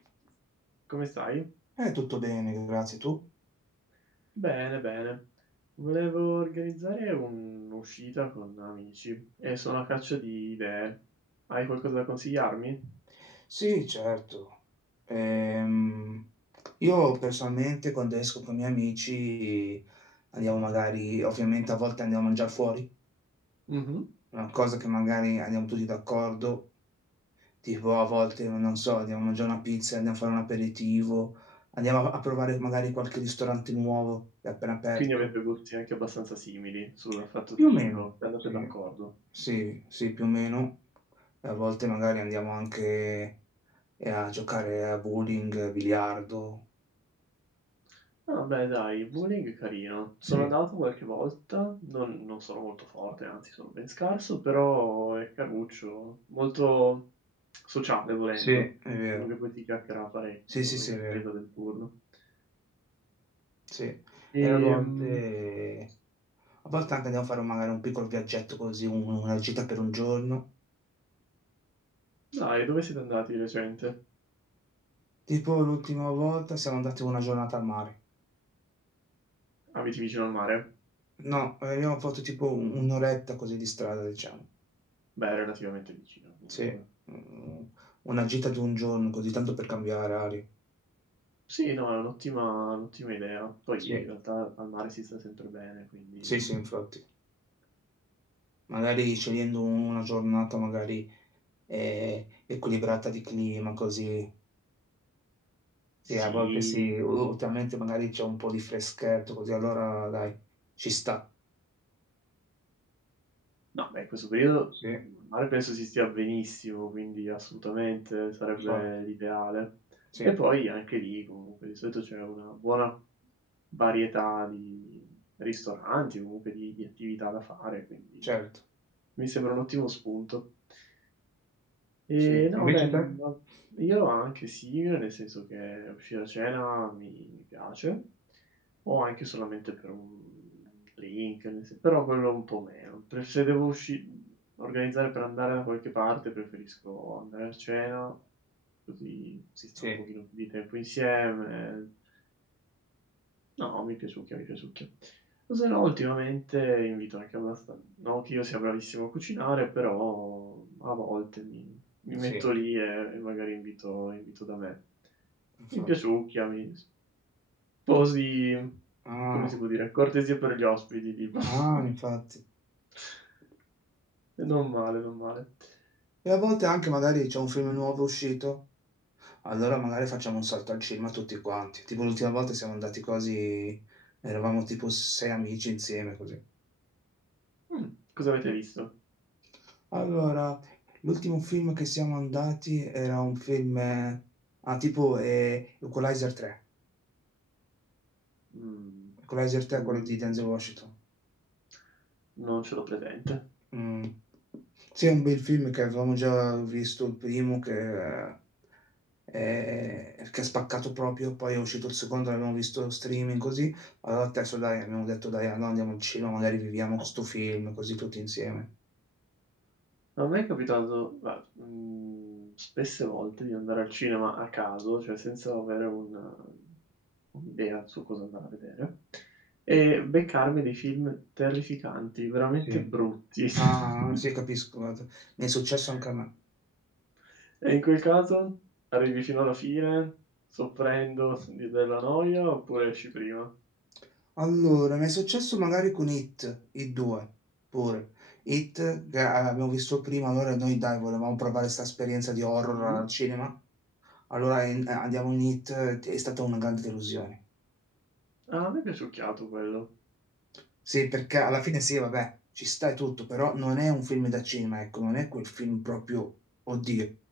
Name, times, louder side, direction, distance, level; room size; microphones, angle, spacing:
voice 1, 0.9-1.5 4.4-5.2 5.8-11.0 11.5-12.8 23.7-24.0 35.0-39.1 47.9-48.0 48.3-57.0 57.7-58.6 59.1-61.9 64.3-65.2 72.3-74.0 79.7-80.6 85.2-86.6 91.5-96.3 106.1-106.9 113.7-114.7 115.0-119.7 120.2-122.9 123.7-125.1 125.4-128.2 129.2-130.4 130.7-130.9 132.1-133.3 133.7-138.0 138.9-144.3 144.6-148.1 149.0-151.9 153.6-155.2 155.5-161.8 162.0-164.7 165.7-166.7 167.9-168.7 169.3-171.7 172.9-173.3 174.4-175.8 187.7-188.9 198.5-199.1 199.7-200.2 201.7-201.8 202.4-203.4 220.2-226.3 226.7-226.8 227.3-229.3 229.7-234.2 235.8-236.0 237.2-238.5 238.9-240.1 240.5-243.5 252.8-253.0 258.5-259.9, right 3 dB, 40° right, 0.5 m, -31 dB
voice 2, 1.8-3.2 13.2-14.5 15.1-16.2 16.8-20.1 20.3-22.8 24.3-26.6 27.6-34.2 34.4-35.3 37.6-38.1 38.5-38.7 39.3-40.7 41.4-43.3 44.0-46.6 50.2-50.5 58.3-59.3 60.5-61.2 63.7-65.8 66.6-70.4 75.3-77.9 81.2-84.4 86.5-86.7 87.1-87.7 88.0-90.4 93.8-94.0 96.2-96.8 98.7-101.0 101.7-102.2 102.5-104.3 106.1-110.3 110.8-111.2 114.8-115.0 118.7-118.8 120.1-120.3 128.2-128.5 132.3-133.1 149.8-150.0 162.2-162.4 165.8-165.9 169.1-169.5 171.5-172.4 176.2-178.6 179.2-183.7 184.2-186.4 189.9-190.7 191.0-194.2 194.7-196.5 199.3-200.9 203.7-204.1 204.9-208.3 209.3-218.6 232.7-232.8 233.6-236.3 244.4-247.2 247.7-253.5 254.3-257.4 260.9-262.3 262.6-266.3 266.7-267.0, equal, 10° right, 0.8 m, -30 dB
2.1 x 2.1 x 3.7 m
wide cardioid pair, 40°, 33 cm